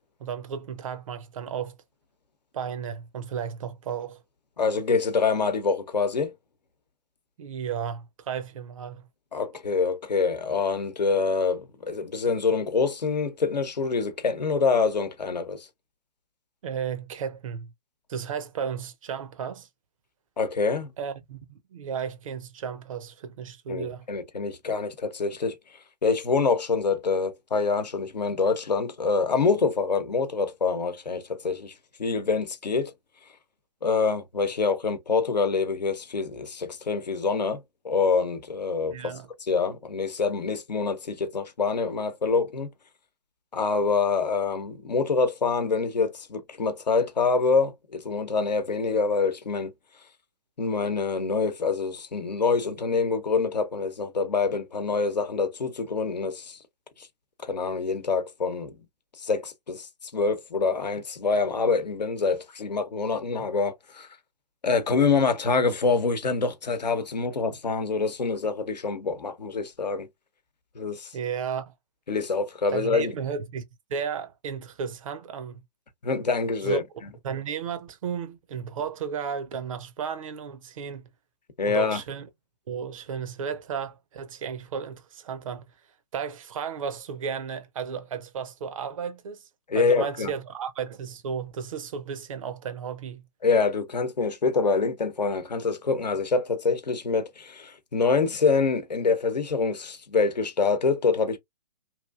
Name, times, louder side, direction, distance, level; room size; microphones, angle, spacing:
voice 1, 0.2-1.8 2.5-4.2 7.4-9.1 16.6-17.7 18.1-19.7 21.0-24.1 38.9-39.3 71.1-71.7 72.7-75.6 76.6-76.8 77.2-81.0 81.7-82.3 82.7-85.7 86.1-89.4 89.7-93.2, right 7 dB, 55° right, 0.7 m, -34 dB
voice 2, 4.6-6.3 9.3-15.7 20.4-20.9 23.7-25.6 26.0-31.7 32.0-32.9 33.8-37.6 37.8-39.1 39.4-42.7 43.5-49.7 50.6-56.6 57.4-58.8 59.2-59.9 60.1-64.1 64.6-70.1 70.7-71.1 72.1-73.1 76.0-76.8 81.6-82.0 89.7-90.3 93.4-101.4, left 4 dB, 80° left, 0.8 m, -25 dB
3.1 x 2.6 x 2.3 m
figure-of-eight pair, 130°, 21 cm